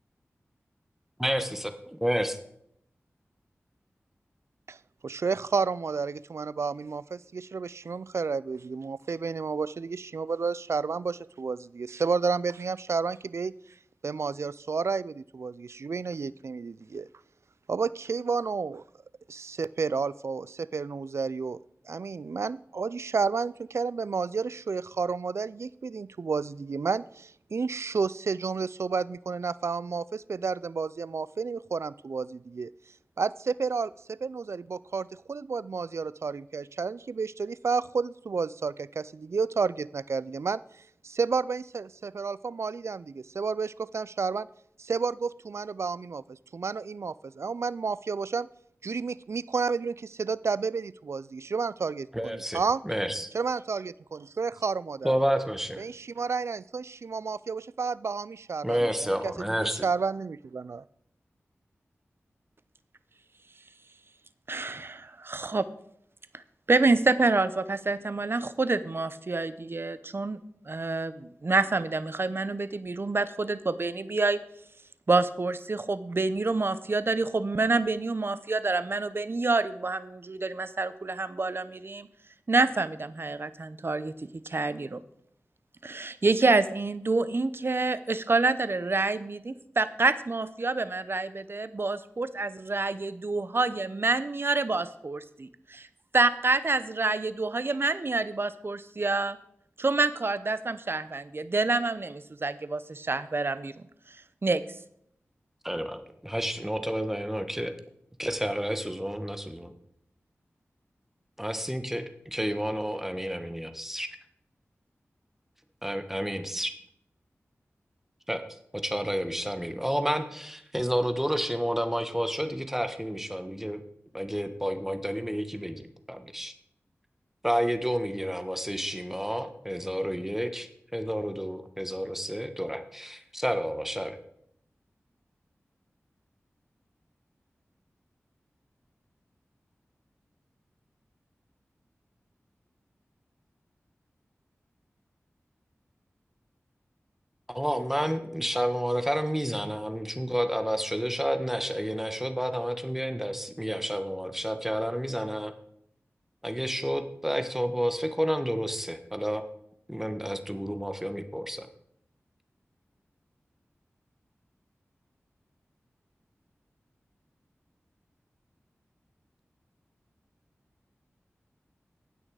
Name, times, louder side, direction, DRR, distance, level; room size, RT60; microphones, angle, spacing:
voice 1, 1.2-1.7 2.0-2.3 52.1-53.3 55.0-55.8 58.6-59.8 105.6-107.7 108.2-109.7 111.4-114.1 115.8-116.7 118.3-118.4 118.8-123.8 124.1-126.5 127.4-134.2 147.5-155.5 156.4-159.4 159.9-161.7, equal, 5° right, 8 dB, 1.3 m, -30 dB
voice 2, 5.0-13.5 14.0-17.1 17.7-18.8 19.3-21.6 21.9-32.7 33.2-40.6 41.0-44.5 44.8-48.5 48.8-52.8 53.3-55.2 55.8-60.8, right 5 dB, 65° right, 19 dB, 0.4 m, -31 dB
voice 3, 64.5-65.7 66.7-70.4 70.7-74.4 75.1-82.1 82.5-84.1 84.5-85.0 85.8-95.9 96.1-99.4 99.8-103.7 104.4-104.6, right 3 dB, 50° right, 14 dB, 0.8 m, -27 dB
18.0 x 6.4 x 4.8 m, 0.71 s
cardioid pair, 50°, 5 cm